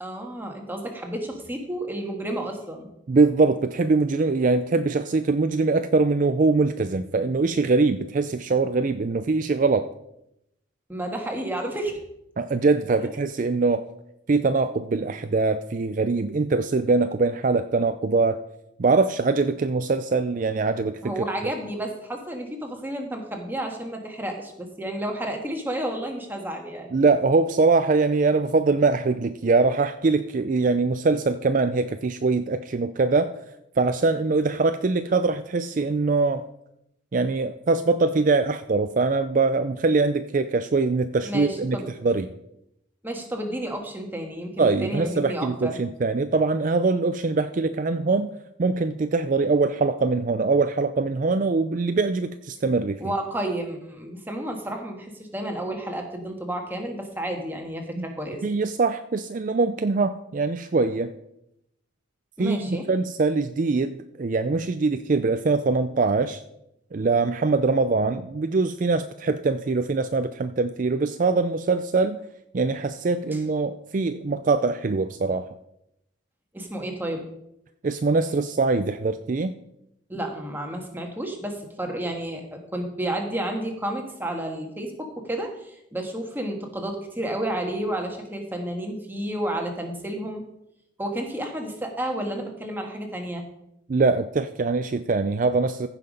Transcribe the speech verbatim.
آه، أنت قصدك حبّيت شخصيته المجرمة أصلًا. بالضبط، بتحبي مجرم، يعني بتحبي شخصيته المجرمة أكثر من إنه هو ملتزم، فإنه إشي غريب، بتحسي في شعور غريب إنه في إشي غلط. ما ده حقيقي على فكرة. جد، فبتحسي إنه في تناقض بالأحداث، في غريب، أنت بصير بينك وبين حالك تناقضات. بعرفش عجبك المسلسل؟ يعني عجبك هو فكرته؟ عجبني، بس حاسة إن في تفاصيل أنت مخبّيها عشان ما تحرقش، بس يعني لو حرقت لي شوية والله مش هازعل يعني. لا، هو بصراحة يعني أنا بفضل ما أحرق لك إياه، راح أحكي لك يعني مسلسل كمان هيك فيه شوية أكشن وكذا، فعشان إنه إذا حركت لك هذا راح تحسي إنه يعني خلاص بطل في داعي أحضره، فأنا ب- مخلي عندك هيك شوي من التشويق ماشي، إنك طب تحضريه. ماشي، طب ادّيني option تاني، يمكن طيب التاني هسه يعجبني بحكي لك أكتر. اوبشن ثاني. طبعا هذول الاوبشن اللي بحكي لك عنهم ممكن انت تحضري اول حلقة من هون واول حلقة من هون، واللي بيعجبك تستمري فيه. وأقيّم، بس عمومًا الصراحة ما باحسّش دايمًا أول حلقة بتدّي انطباع كامل، بس عادي يعني هي فكرة كويسة. هي صح، بس انه ممكن ها يعني شوية. في ماشي. مسلسل جديد، يعني مش جديد كثير، بال ألفين وثمانطعش لمحمد رمضان، بجوز في ناس بتحب تمثيله في ناس ما بتحب تمثيله، بس هذا المسلسل يعني حسيت انه في مقاطع حلوة بصراحة. اسمه إيه طيب؟ اسمه نسر الصعيد، حضرتيه؟ لأ، ما ما سمعتوش، بس اتفر يعني كنت بيعدّي عندي comics على الفيسبوك وكده، باشوف انتقادات كتير أوي عليه وعلى شكل الفنانين فيه وعلى تمثيلهم. هو كان في أحمد السقا والّا أنا باتكلّم على حاجة تانية؟ لا، بتحكي عن اشي ثاني، هذا نسر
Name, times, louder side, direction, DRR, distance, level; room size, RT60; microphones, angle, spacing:
voice 1, 0.0-2.9 10.9-12.0 21.0-26.9 41.2-41.9 43.0-45.8 53.0-58.4 62.4-62.8 76.5-77.2 80.1-90.4 91.0-93.4, right 1 dB, 10° right, 2 dB, 1.6 m, -31 dB
voice 2, 3.1-9.9 12.4-13.9 14.3-18.4 18.8-21.2 26.9-33.3 33.8-36.5 37.1-41.8 42.0-42.3 44.6-48.3 48.6-53.0 58.0-58.1 58.4-61.1 62.4-66.4 66.9-72.2 72.5-75.5 77.8-79.5 93.9-95.9, right 3 dB, 40° right, 10 dB, 0.4 m, -23 dB
15.0 x 5.9 x 5.2 m, 0.81 s
head